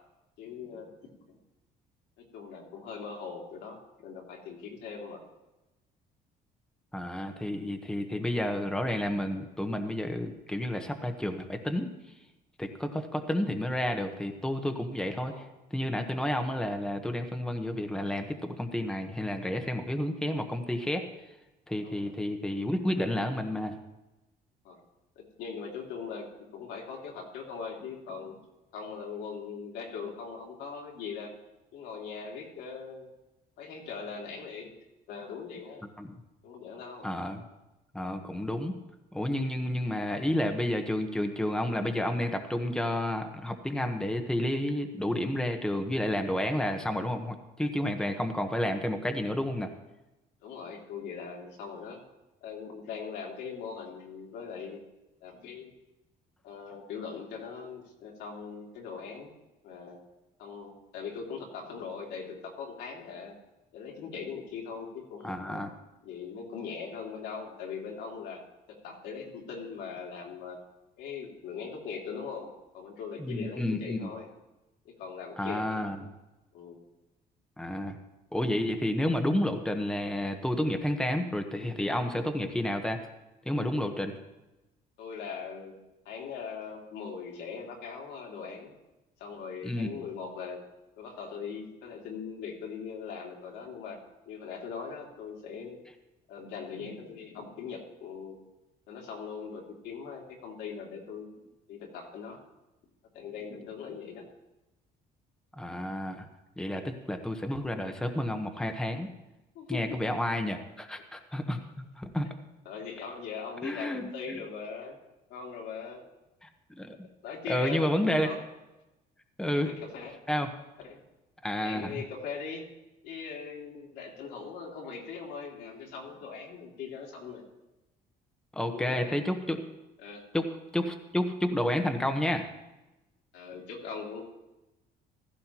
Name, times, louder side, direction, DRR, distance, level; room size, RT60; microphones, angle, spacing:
voice 1, 0.4-1.4 2.2-5.2 15.2-15.5 21.8-22.2 24.6-24.8 25.2-28.4 28.7-31.3 31.7-33.1 33.6-34.8 35.1-35.8 36.4-37.1 50.4-52.0 52.4-54.8 55.2-55.7 56.4-59.3 59.6-60.0 60.4-63.4 63.7-65.6 66.0-68.4 68.7-70.6 71.0-74.3 74.8-75.9 76.5-76.8 85.0-85.7 86.0-88.7 89.2-90.6 91.0-94.0 94.3-95.8 96.3-98.4 98.9-101.3 101.7-102.4 103.1-104.2 109.5-110.1 112.6-115.0 115.3-116.0 117.2-117.9 118.2-118.4 119.6-120.2 120.8-121.0 121.6-122.7 123.0-127.4 128.6-129.3 130.0-130.3 133.3-134.2, left 6 dB, 85° left, -1 dB, 2.8 m, -40 dB
voice 2, 6.9-11.9 12.6-15.3 15.7-21.1 21.7-23.8 36.0-36.2 37.0-37.4 37.9-38.8 39.1-49.7 65.2-65.7 73.2-74.1 75.4-76.0 77.6-78.0 78.3-83.0 83.4-84.1 89.6-90.0 105.6-106.3 106.6-109.1 109.7-112.3 113.6-114.4 116.8-116.9 117.5-118.3 119.4-119.7 120.3-120.5 121.4-122.0 128.6-129.6 130.3-132.5, left 1 dB, 5° left, 5 dB, 1.1 m, -30 dB
15.5 x 13.5 x 3.0 m, 1.0 s
cardioid pair, 110°, 17 cm